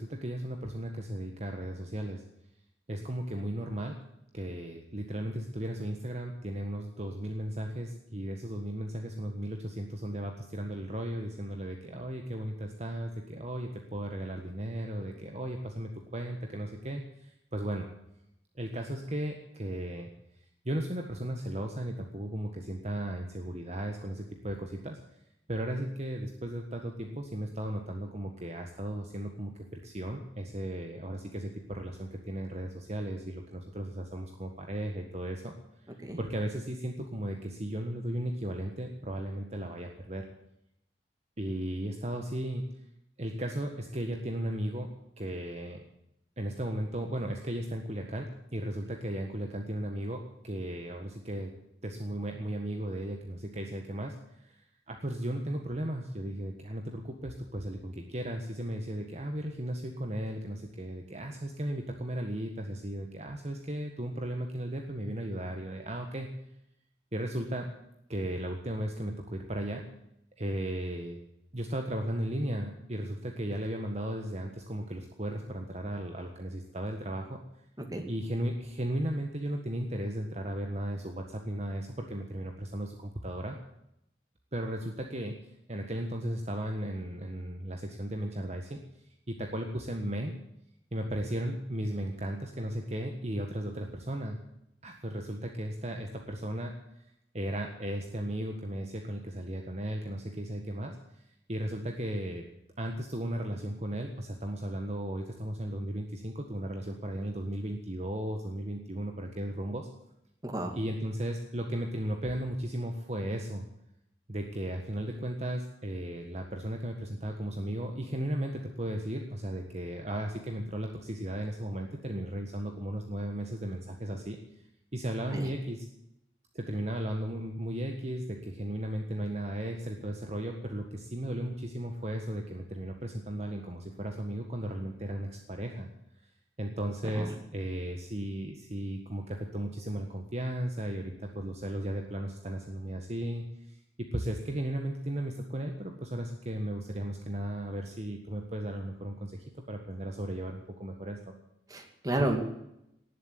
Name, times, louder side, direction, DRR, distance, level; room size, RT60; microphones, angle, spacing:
voice 1, 0.0-2.2 2.9-4.0 4.3-17.9 18.6-20.1 20.6-25.0 25.5-35.5 35.8-40.3 41.4-42.6 43.2-44.9 45.2-45.8 46.4-51.5 51.8-66.3 67.1-67.7 68.1-69.8 70.4-71.2 71.5-77.4 78.1-83.6 84.5-85.4 85.7-90.3 90.9-94.4 94.8-96.7 97.3-101.2 101.5-102.4 102.8-109.9 110.7-113.7 114.3-124.4 124.9-125.8 126.5-135.9 136.6-149.4 149.7-151.3, right 1 dB, 40° right, 3 dB, 1.5 m, -35 dB
voice 2, 110.4-110.7 125.3-125.5 137.2-137.3 151.7-152.4, right 1 dB, 20° right, 4 dB, 2.5 m, -31 dB
19.0 x 7.7 x 9.9 m, 0.81 s
head